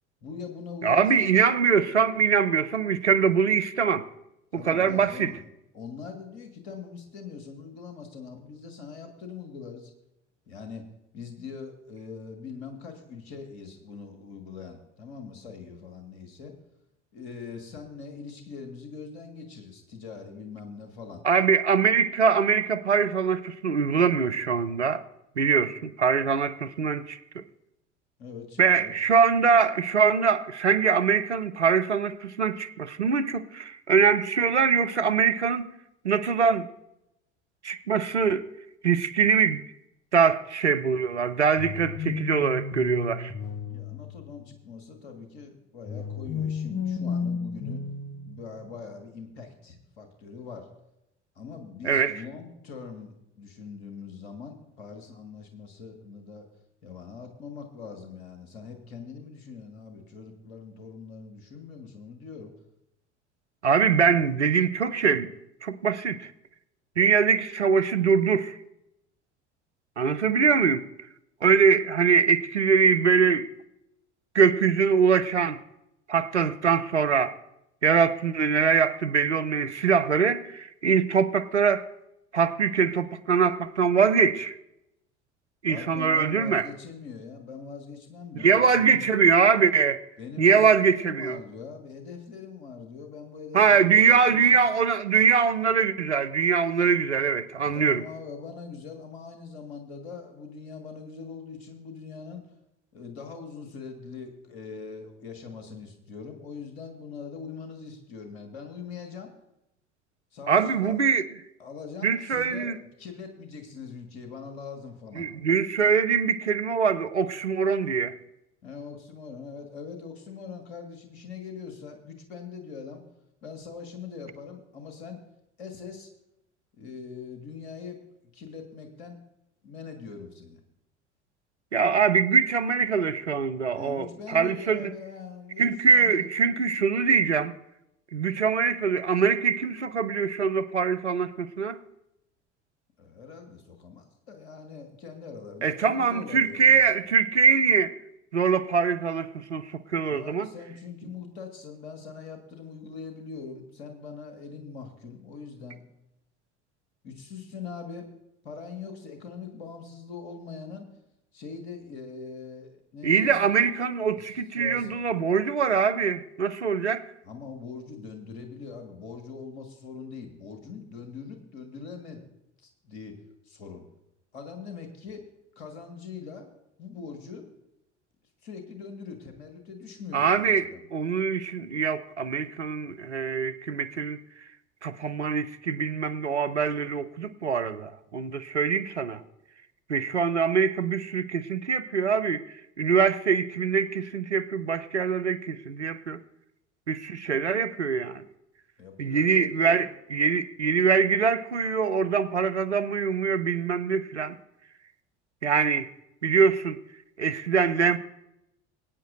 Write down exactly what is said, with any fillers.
Bu ya buna uyar. Abi inanmıyorsam inanmıyorsam ülkemde bunu istemem. Bu tamam, kadar basit. Onlar da diyor ki tamam istemiyorsan uygulamazsan abi biz de sana yaptırım uygularız. Yani biz diyor e, bilmem kaç ülkeyiz bunu uygulayan, tamam mı, sayıyor falan neyse. E, senle ilişkilerimizi gözden geçiririz, ticari bilmem ne falan. Abi Amerika Amerika Paris Anlaşması'nı uygulamıyor şu anda. Biliyorsun Paris Anlaşması'ndan çıktı. Evet. Ve şu anda şu anda sence Amerika'nın Paris Anlaşması'ndan çıkmasını mı çok önemsiyorlar, yoksa Amerika'nın NATO'dan çıkması riskini mi daha şey buluyorlar, daha dikkat çekici olarak görüyorlar? Ya NATO'dan çıkması tabii ki bayağı koyuyor. Şimdi şu anı bugünü bayağı, bayağı bir impact faktörü var. Ama biz evet. long term düşündüğümüz zaman Paris Anlaşması'nı da yabana atmamak lazım yani. Sen hep kendini mi düşünüyorsun abi? Çocukların, torunlarını düşünmüyor musun? Onu diyorum. Abi ben dediğim çok şey, çok basit. Dünyadaki savaşı durdur. Anlatabiliyor muyum? Öyle hani etkileri böyle gökyüzüne ulaşan, patladıktan sonra yer altında neler yaptığı belli olmayan silahları topraklara, farklı ülkenin topraklarına atmaktan vazgeç. İnsanları abi, öldürme. Vazgeçemiyor ya. Ben vazgeçmem. Niye vazgeçemiyor abi? Benim Niye vazgeçemiyor? Abi, hedeflerim var diyor. Ben bu hedeflerim ha dünya dünya ona dünya onlara güzel. Dünya onlara güzel, evet, anlıyorum. Abi, bana güzel ama aynı zamanda da bu dünya bana güzel olduğu için bu dünyanın daha uzun süreli e, yaşamasını istiyorum. O yüzden bunlara da uymanızı istiyorum. Yani ben uymayacağım. Abi bu bir alacağım, dün söylediğim, kirletmeyeceksiniz ülkeyi, bana lazım falan. Dün söylediğim bir kelime vardı, oksimoron diye. He, oksimoron, evet, evet oksimoron kardeşim, işine geliyorsa güç bende diyor adam. Ben savaşımı da yaparım ama sen esas e, dünyayı kirletmekten men ediyorum seni. Ya abi güç Amerika'da şu anda. Yani o Paris'in çünkü çünkü şunu diyeceğim. Güç Amerika'da. Amerika kim sokabiliyor şu anda Paris Anlaşması'na? Herhalde sokamaz da yani kendi aralarında. E tamam, Türkiye Türkiye'yi niye zorla Paris Anlaşması'na sokuyorlar o zaman? Sen çünkü muhtaçsın. Ben sana yaptırım uygulayabiliyorum. Sen bana elin mahkum. O yüzden güçsüzsün abi. Paran yoksa, ekonomik bağımsızlığı olmayanın şeyde e, İyi de Amerika'nın otuz iki trilyon dolar borcu var abi. Nasıl olacak? Ama o borcu döndürebiliyor abi. Borcu olması sorun değil. Borcun döndürülüp döndürülemediği sorun. Adam demek ki kazancıyla bu borcu sürekli döndürüyor. Temerrüte düşmüyor. Abi onun için ya Amerika'nın e, hükümetinin kapanma riski bilmem ne, o haberleri okuduk bu arada. Onu da söyleyeyim sana. Ve şu anda Amerika bir sürü kesinti yapıyor abi. Üniversite eğitiminden kesinti yapıyor, başka yerlerden kesinti yapıyor. Bir sürü şeyler yapıyor yani. Yapıyor. Yeni ver, yeni yeni vergiler koyuyor, oradan para kazanmayı umuyor bilmem ne filan. Yani biliyorsun eskiden lem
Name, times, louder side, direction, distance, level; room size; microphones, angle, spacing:
voice 1, 0.2-1.3 4.5-5.4 5.7-9.9 10.5-10.9 11.1-16.5 17.1-21.2 28.2-28.9 43.7-47.8 48.3-50.7 51.4-56.5 56.8-62.5 64.1-64.3 85.7-89.0 90.2-94.5 97.6-102.5 102.9-109.3 110.3-111.0 111.6-115.3 118.6-123.0 123.4-125.2 125.6-126.1 126.8-128.1 128.3-129.2 129.6-130.6 133.7-136.3 143.0-146.9 150.0-155.8 157.0-158.1 158.4-160.9 161.3-163.4 164.2-164.3 164.5-165.0 167.2-172.2 172.6-173.2 173.5-173.9 174.3-175.2 175.6-176.5 176.8-177.5 178.4-180.9 198.8-199.9, left 5 dB, 65° left, 1.8 m, -42 dB
voice 2, 0.8-4.1 4.5-5.3 21.2-25.0 25.4-27.2 28.6-35.7 36.0-36.7 37.6-38.5 38.8-39.6 40.1-43.3 51.8-52.2 63.6-65.3 65.6-66.3 67.0-68.6 70.0-70.8 71.4-73.5 74.3-75.6 76.1-77.3 77.8-81.8 82.3-84.6 85.6-86.7 88.3-90.0 90.4-91.4 93.5-98.0 110.5-111.2 112.0-112.8 115.2-118.2 131.7-134.9 135.6-137.5 138.1-141.8 145.6-147.9 148.3-150.5 163.0-167.0 180.1-184.2 184.8-189.2 189.9-192.5 192.8-196.2 196.9-198.2 199.0-204.4 205.4-205.9 206.2-206.8 207.2-208.0, right 6 dB, 90° right, 0.5 m, -23 dB
sound 1, 41.6-44.7 45.9-48.8, left 6 dB, 40° left, 1.0 m, -33 dB
21.0 x 8.9 x 2.6 m
figure-of-eight pair, 65°, 34 cm